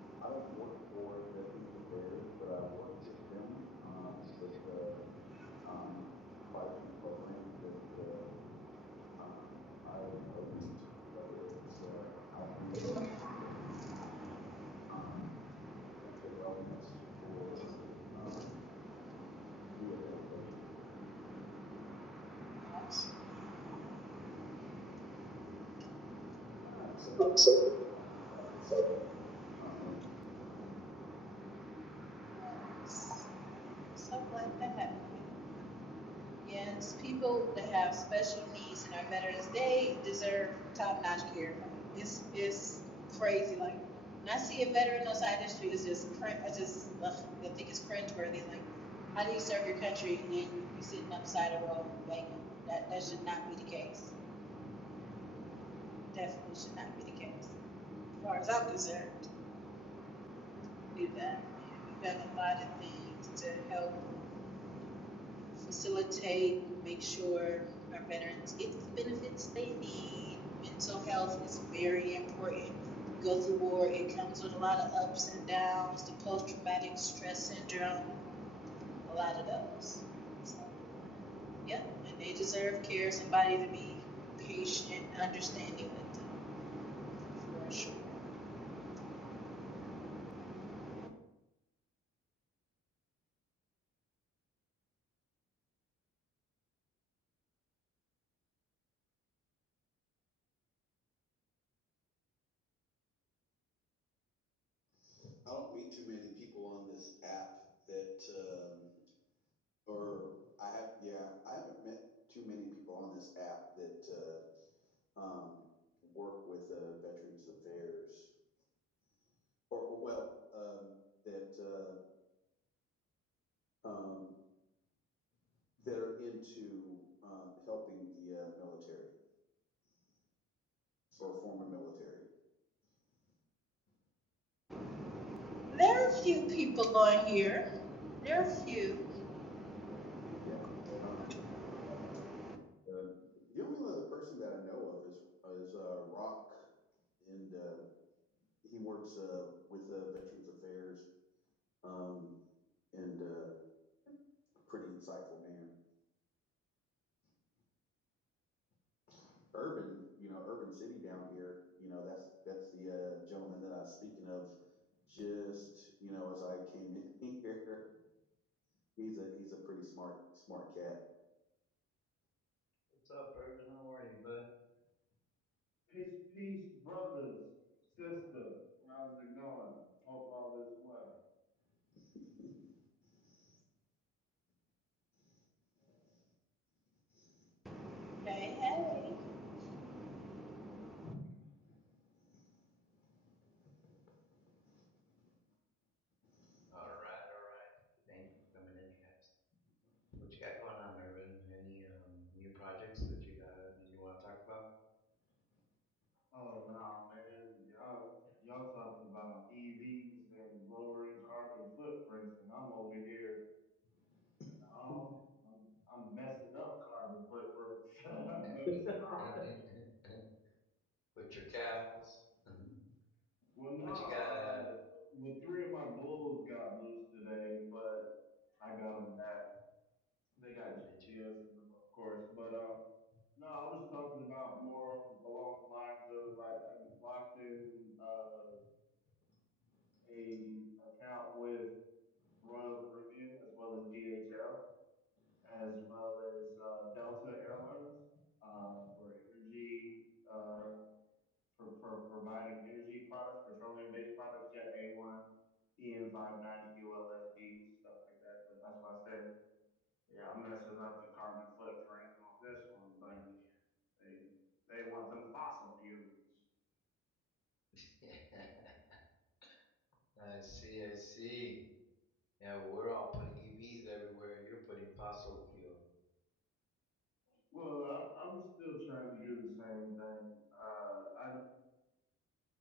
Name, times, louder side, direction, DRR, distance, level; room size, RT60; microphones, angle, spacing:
voice 1, 0.2-5.2 5.6-6.0 6.5-8.5 9.2-10.7 11.1-12.9 13.4-14.1 14.9-15.7 16.0-17.8 18.1-18.6 19.7-20.7 26.6-27.2 27.4-27.5 28.1-28.7 29.6-30.0 104.9-108.9 109.9-112.0 112.3-114.7 115.2-115.6 116.0-118.3 119.7-120.9 121.2-122.0 123.8-124.3 125.8-129.1 131.1-132.3 140.4-140.7 141.0-141.4 142.9-143.2 143.5-145.2 145.4-146.7 147.2-147.8 148.6-151.0 151.8-152.3 152.9-153.6 154.7-155.7 159.1-164.5 165.1-167.8 169.0-171.0 181.9-182.7 183.1-183.6 185.2-185.4 185.9-186.1 187.1-187.5 191.0-192.6 193.1-193.3 193.6-194.9 196.2-196.9 198.2-198.6 214.1-214.7 218.8-218.9 219.3-219.4 222.6-222.7 242.3-242.4, left 2 dB, 35° left, -1 dB, 0.6 m, -47 dB
voice 2, 0.9-2.4 3.1-6.6 7.1-10.5 11.1-15.2 15.7-16.5 16.9-91.1 134.7-142.6 187.7-191.1, right 1 dB, ahead, 3 dB, 0.3 m, -39 dB
voice 3, 173.0-174.4 196.7-197.7 198.1-198.2 198.5-199.1 200.2-204.6 218.4-218.5 219.2-220.2 221.3-222.7 223.8-224.7 267.7-268.7 269.4-269.6 270.2-271.6 272.4-275.8, left 1 dB, 55° left, -3 dB, 1.2 m, -48 dB
voice 4, 175.9-177.4 178.0-178.5 178.8-181.2 206.3-208.1 208.4-213.4 214.6-215.1 215.4-218.7 219.0-219.4 223.6-224.7 225.1-228.0 228.6-229.4 230.4-232.8 233.4-238.6 240.0-241.7 242.4-244.6 245.4-247.9 248.4-250.9 251.6-255.3 255.8-259.3 260.1-263.3 264.0-264.3 264.7-266.1 277.5-281.4, left 2 dB, 80° left, -4 dB, 1.3 m, -48 dB
3.4 x 2.1 x 2.8 m, 0.93 s
cardioid pair, 90°, 30 cm